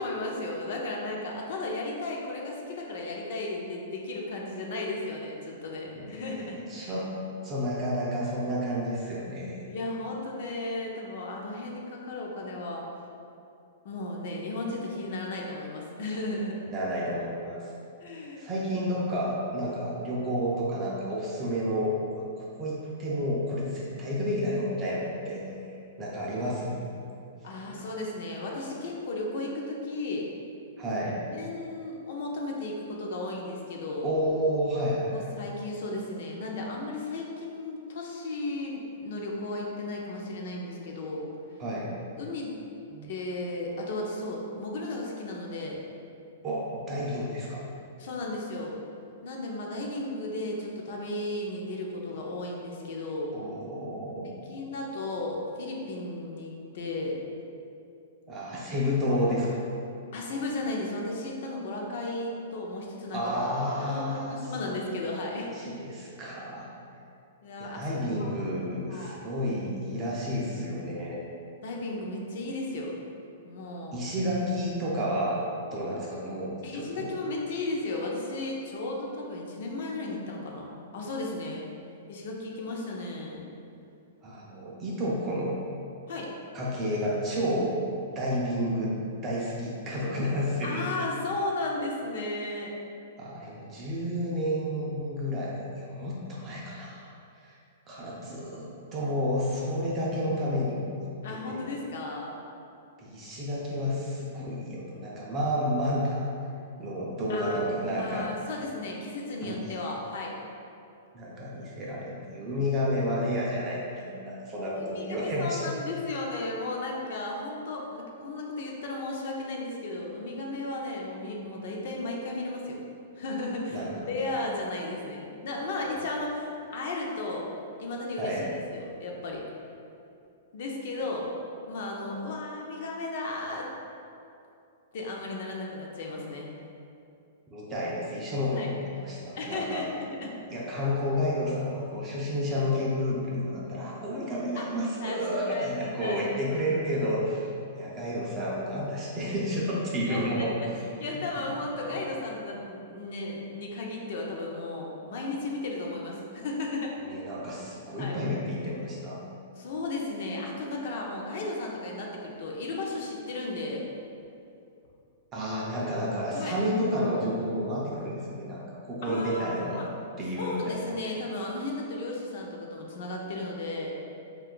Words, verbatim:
思いますよ。だからなんか、あただやりたい、これが好きだからやりたいでできる感じじゃないですよね、ちょっとね。ちょっとなかなかそんな感じっすよね。いや、ほんとね、多分あの辺にかかるお金は、もうね、日本人と比にならないと思います。ならないと思います。最近どっか、なんか旅行とかなんかおすすめの、あ、ここ行ってもうこれ絶対行くべきだよみたいなのってなんかあります？ああ、そうですね。私結構旅行行くとき、はい。自然を求めていくことが多いんですけど、おー、はいはいはい。ここ最近そうですね。なんであんまり最近都市の旅行は行ってないかもしれないんですけど、はい。海って、あと私そう、潜るのが好きなので、お、ダイビングですか？そうなんですよ。なんでまあダイビングでちょっと旅に出ることが多いんですけど、最おー。近だとフィリピンに行って、あー、セブ島ですか？あ、セブじゃないです。私行ったのボラカイともう一つなんか小さあー、な島なんですけど、はい。そっちですか。いや、いや、ダイビンあそこ、グ、すはい。ごいいいらしいっすよね。ダイビングめっちゃいいですよ。も石垣とかはどうなんですか？もうう、え、石垣ちょっと。もめっちゃいいですよ。私、ちょうど多分いちねんまえぐらいに行ったのかな。あ、そうですね。石垣行きましたね。あの、いとこのはい。家系が超ダイビング大好き家族なんですよね。ああ、そうなんですね。あれもじゅうねんぐらい、いや、もっと前かな。からずーっともうそれだけのために行ってあ、本当ですて、か？で、石垣はすごいよと、なんかマン、マンタの動画とかなんかああー、そうですね。季節によって見、は。はい。なんか見せられて、ウミガメはレアじゃないみたいな、なんかそんな風に言わウミガメれましたね。そうなんですよね。もうなんか、本当なんかこんなこと言ったら申し訳ないんですけど、ウミガメはね、もうみ、もう大体毎回見れますよ。なるほど。レアじゃないですね。な、まあ一応あの、会えると、未だに嬉しいはい。ですよ。やっぱり。ですけど、まああの、うわー、ウミガメだーってあんまりならなくなっちゃいますね。みたいです。一緒のこはい。と言ってました。なんか、いや、観光ガイドさんのこう初心者向けグループにもなったら、あ、ウミガメがあ、います確かに。みたいな、こうはい。言ってくれるけど、いや、ガイドさん、あんた知ってるでしょっていう、もいや、多分本当ガイドさんだ、ね、に限っては多分もう毎日見てると思います。う、ね、なんかすごいいっはい。ぱいいるって言ってました。そうですね。あとだからもうガイドさんとかになってくると、いる場所知ってるんで、ああ、なんかだから、はい。サメとかの情報も回ってくるんですよね。なんか、ここに出たよああ、っていう。そうですね。多分あの辺だと漁師さんとかともつながってるので、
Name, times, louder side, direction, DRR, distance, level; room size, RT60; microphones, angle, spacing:
voice 1, 0.0-6.9 9.7-12.9 13.8-16.6 18.0-18.4 27.4-30.3 31.3-34.1 35.1-41.3 42.2-42.5 43.0-45.8 48.0-48.8 49.2-53.3 54.2-57.2 60.1-63.2 63.8-65.5 67.4-68.3 68.9-69.3 71.6-73.0 73.4-74.1 76.6-81.7 82.1-83.5 86.1-86.3 90.6-92.7 101.2-102.3 107.3-110.3 114.8-122.8 123.2-127.5 127.8-129.4 130.5-131.3 131.7-133.7 134.9-136.5 138.5-138.7 139.3-140.4 144.6-144.7 145.0-146.2 150.0-150.4 151.0-156.9 158.0-158.2 159.6-163.8 166.3-166.6 169.0-169.9 170.4-173.9, left 2 dB, 55° left, -1 dB, 0.5 m, -35 dB
voice 2, 6.0-7.1 7.4-9.7 16.7-17.7 18.4-25.4 26.0-26.8 27.4-27.9 30.8-31.2 34.0-35.3 41.6-41.9 42.9-43.1 46.4-47.6 53.3-54.6 58.3-59.6 63.1-64.4 64.6-64.7 65.6-66.7 67.6-71.2 73.9-77.1 84.2-85.6 86.5-88.9 89.2-90.9 93.2-97.6 97.9-100.8 101.3-101.7 103.0-106.3 106.8-108.3 109.4-109.8 111.1-115.7 123.7-124.3 126.0-126.1 128.2-128.5 137.5-139.9 140.5-150.8 151.1-151.5 157.0-159.2 165.3-169.8 170.2-171.0, equal, 20° right, -5 dB, 0.4 m, -31 dB
2.5 x 2.3 x 3.7 m, 2.6 s
hypercardioid pair, 165°, 0 cm